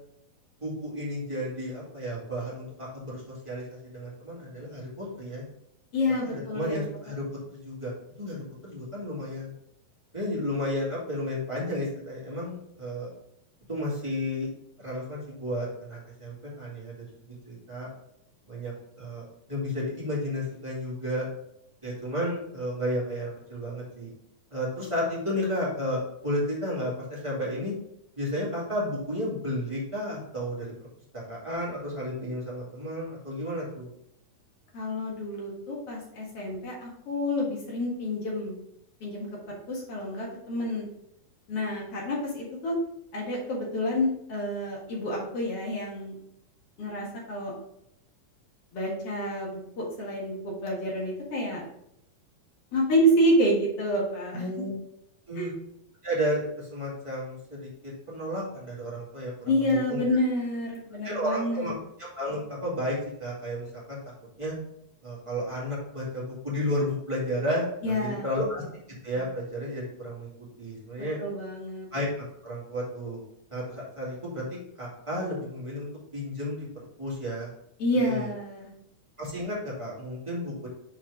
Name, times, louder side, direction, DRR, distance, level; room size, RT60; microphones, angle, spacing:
voice 1, 0.6-5.4 6.2-9.5 10.1-13.1 13.7-14.5 14.8-17.0 17.4-17.9 18.5-21.3 21.8-24.1 24.5-27.7 28.1-30.7 31.1-33.9 54.3-54.7 55.3-55.5 56.0-60.2 61.0-61.7 62.0-64.0 64.4-64.5 65.0-68.6 69.0-70.3 70.6-71.2 71.9-72.1 72.4-73.2 73.5-76.7 77.0-77.5 77.9-78.3 79.2-80.7, equal, 10° right, -7 dB, 1.7 m, -32 dB
voice 2, 5.9-6.8 34.7-38.6 39.0-39.3 39.7-40.9 41.5-42.7 43.1-46.2 46.8-47.5 48.7-51.6 52.7-54.5 55.3-55.5 59.5-61.8 67.8-68.5 71.2-71.9 77.8-78.7, equal, 50° left, -2 dB, 2.2 m, -28 dB
6.2 x 4.5 x 4.8 m, 0.78 s
omnidirectional pair, 4.0 m